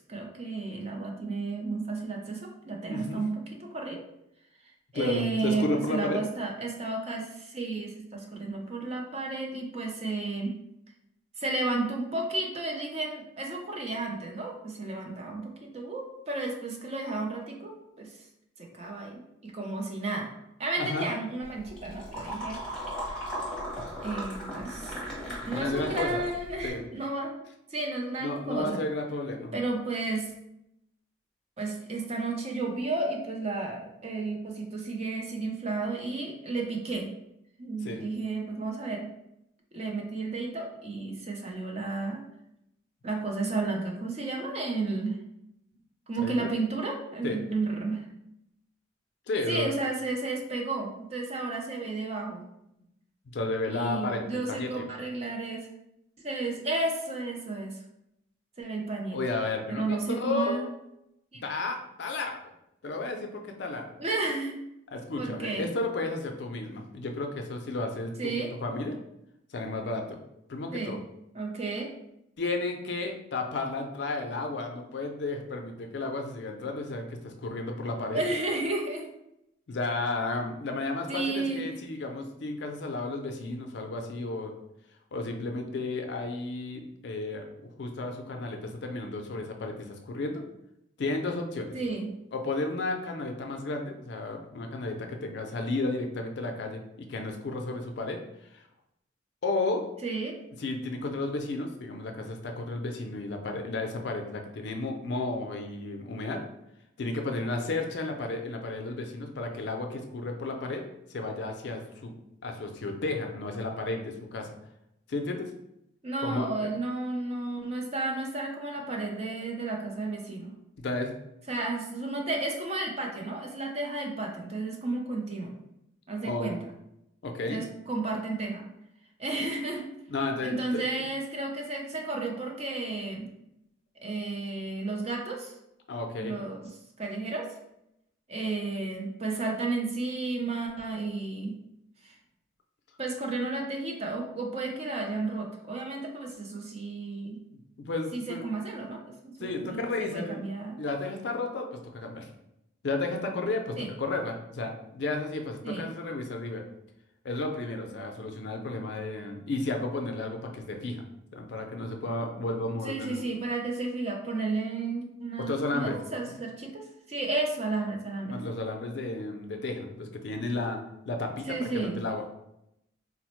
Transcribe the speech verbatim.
Creo que el agua tiene muy fácil acceso, la tierra está un Ujú. poquito corrida. Claro, se Eh, escurre por Pues el la agua pared. está, estaba casi, se está escurriendo por la pared y pues eh, se levantó un poquito y dije, eso ocurría antes, ¿no? Pues se levantaba un poquito, uh, pero después que lo dejaba un ratico, pues secaba ahí y como si nada. Obviamente queda Ajá. una manchita, ¿no? Pero dije, eh, pues no No es es un gran cosa. gran, Sí. no va, sí, no es una No, no va a ser cosa, gran problema. pero pues... Pues esta noche llovió y pues la, el pocito sigue, sigue inflado y le piqué. Sí. Dije, pues vamos a ver. Le metí el dedito y se salió la, la cosa esa blanca. ¿Cómo se llama? El, como que la ¿Salitre? pintura. El- Sí. el- Sí, sí, o o sea, se, se despegó. Entonces ahora se ve debajo. sea, se ve la Y pared, el no sé cómo pañete. arreglar eso. Se ve, eso, eso, eso. Se ve el Uy, pañete. a ver, primero Pero que no sé cómo lo... todo, está, está largo. Te lo voy a decir por qué está largo. ¿Por Escúchame, esto qué? lo puedes hacer tú misma. Y yo creo que eso si lo haces tú con tu ¿Sí? familia, sale más barato. Primero que todo, Sí, ok. tienen que tapar la entrada del agua. No pueden de- permitir que el agua se siga entrando y saben que está escurriendo por la pared. O sea, la manera más fácil es que si, Sí, digamos, tienen casas al lado de los vecinos o algo así, o, o simplemente hay, eh, justo su canaleta está terminando sobre esa pared y está escurriendo, tienen dos opciones. sí, O poner una canaleta más grande, o sea, una canaleta que tenga salida directamente a la calle y que no escurra sobre su pared, o sí, si tienen contra los vecinos, digamos, la casa está contra el vecino y la pared, la, esa pared, la que tiene mo, moho y humedad, tienen que poner una cercha en la pared, en la pared de los vecinos para que el agua que escurre por la pared se vaya hacia su azoteja, no hacia la pared de su casa. ¿Sí entiendes? Como, no, eh, no, no, no está, no está como en la pared de, de la casa del vecino. entonces, O sea, es, uno te- es como el patio, ¿no? Es la teja del patio, entonces es como continuo, haz de oh, cuenta. ok. Entonces comparten teja. No, entonces, te- Entonces creo que se, se corrió porque eh, los gatos, ah, ok. los callejeros, eh, pues saltan encima y pues corrieron la tejita o, o puede que la hayan roto. Obviamente pues eso sí, Pues, sí sé pues, cómo hacerlo, ¿no? Pues eso sí, toca sí se puede revisar. cambiar. La teja está rota, pues toca cambiarla. Si la teja está corrida, pues toca Sí, correrla. O sea, ya es así, pues toca sí, revisar y ver. Es lo primero, o sea, solucionar el problema de... Y si algo, ponerle algo para que esté fija, o sea, para que no se pueda vuelva a mover sí, de sí, nuevo. sí, para que se fija, ponerle Otros unas, ¿cómo es? alambres, Esas cerchitas. Sí, eso, alambres, alambres. los alambres de, de teja, los que tienen la, la tapita Sí, para que bote el sí. agua.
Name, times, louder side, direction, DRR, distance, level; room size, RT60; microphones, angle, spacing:
voice 1, 0.1-4.0 4.9-10.6 11.4-18.2 18.6-20.3 20.6-22.6 24.0-25.0 25.4-27.3 27.7-28.8 29.5-30.3 31.6-37.1 37.6-39.1 39.7-42.2 43.0-45.2 46.1-48.1 49.5-52.4 53.7-55.7 56.2-57.8 58.6-59.2 59.7-60.6 61.3-61.4 64.0-64.6 65.1-65.6 68.2-68.5 70.7-71.0 71.3-71.9 78.1-79.1 81.1-81.6 91.7-92.2 100.0-100.4 116.0-120.5 121.5-125.5 126.1-126.6 127.5-128.7 129.2-129.8 130.4-133.3 134.0-135.5 136.2-136.7 137.0-137.5 138.3-141.6 142.0-142.2 143.0-147.4 148.1-150.8 153.8-153.9 155.6-155.9 162.8-168.4 171.5-172.0, right 3 dB, 30° right, 1 dB, 0.5 m, -32 dB
voice 2, 2.9-3.2 4.9-6.2 20.8-21.1 25.5-26.2 26.6-26.8 28.2-29.5 37.8-38.0 46.2-46.5 47.2-47.4 49.3-49.7 53.3-54.8 59.1-60.7 61.4-62.5 62.8-63.9 64.9-68.3 68.6-69.0 69.5-70.2 70.5-71.0 72.4-78.2 79.7-84.5 85.1-90.5 91.0-91.8 92.3-98.2 98.5-98.6 99.4-99.8 100.6-106.4 107.0-110.8 111.1-112.1 112.4-114.5 115.1-115.5 116.2-116.7 120.8-121.2 126.2-126.6 127.2-127.6 130.1-130.8 135.9-136.4 147.5-148.4 149.4-150.5 150.8-152.3 152.8-156.6 157.2-161.0 161.3-163.2 165.4-166.0 168.3-170.8 171.1-172.2, left 2 dB, 60° left, 4 dB, 0.4 m, -33 dB
sound 1, 21.4-26.7, equal, 5° left, 0.7 m, -37 dB
4.0 x 2.0 x 3.0 m, 0.82 s
head